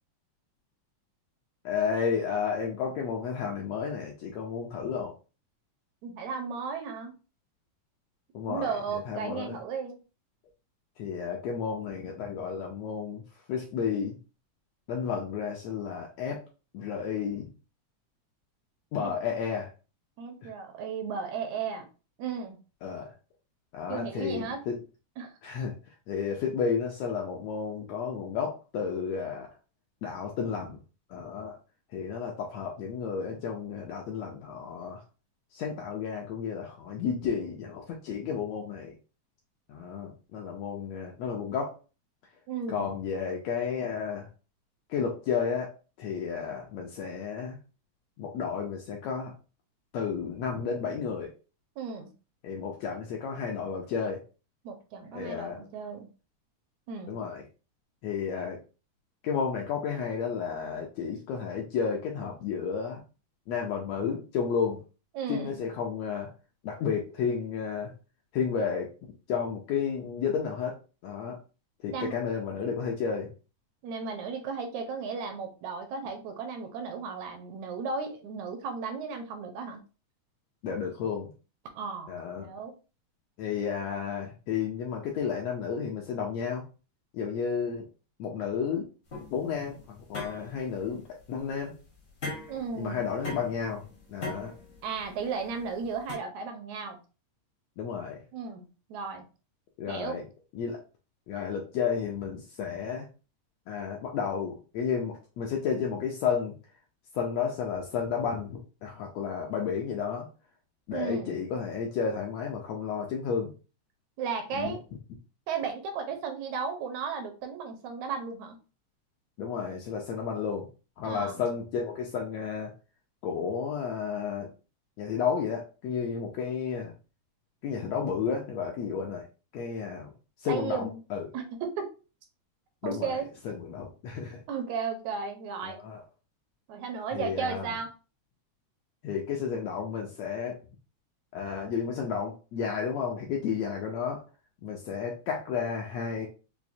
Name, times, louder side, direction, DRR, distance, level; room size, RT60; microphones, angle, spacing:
voice 1, 1.6-5.1 8.3-9.6 11.0-13.2 13.5-14.2 14.9-16.4 16.7-17.5 18.9-19.7 20.4-20.5 22.8-23.1 23.7-24.8 25.4-25.7 26.1-29.5 30.0-30.8 31.1-31.6 31.9-35.0 35.5-38.9 39.7-41.7 42.7-44.3 44.9-47.6 48.2-49.3 49.9-51.3 52.4-54.2 55.1-55.6 57.1-57.4 58.0-58.6 59.2-63.0 63.5-64.8 65.3-66.3 66.6-67.9 68.3-68.9 69.3-70.8 71.0-71.4 71.8-73.3 80.6-81.3 82.1-82.5 83.4-86.6 87.1-87.9 88.2-88.9 89.3-89.8 90.1-91.0 91.3-91.8 92.8-93.8 94.1-94.5 97.8-98.2 99.8-100.2 100.5-100.8 101.3-103.1 103.7-106.5 107.1-110.3 110.9-113.5 114.5-114.8 119.4-120.7 121.0-122.7 123.2-124.5 125.0-126.9 127.6-129.3 129.5-130.1 130.4-131.3 132.8-133.1 133.4-134.4 135.6-136.0 137.1-137.7 139.0-140.6 141.3-144.2 144.6-146.3, left 6 dB, 80° left, 0 dB, 1.5 m, -32 dB
voice 2, 6.0-7.1 8.5-10.0 19.0-19.1 20.2-21.9 22.2-22.6 23.9-24.6 25.2-25.3 42.5-42.9 51.8-52.1 54.6-56.1 56.9-57.2 65.2-65.6 71.9-72.2 73.8-79.8 81.7-82.7 92.5-93.1 94.8-97.0 98.3-99.3 99.9-100.2 110.9-111.4 114.2-114.8 115.5-118.6 121.0-121.4 130.5-131.0 131.3-131.9 132.8-133.3 134.5-135.8 136.7-137.9, right 5 dB, 75° right, 5 dB, 1.9 m, -35 dB
sound 1, 89.1-96.1, left 2 dB, 55° left, 0.8 m, -41 dB
5.8 x 2.0 x 2.5 m, 0.33 s
omnidirectional pair, 3.5 m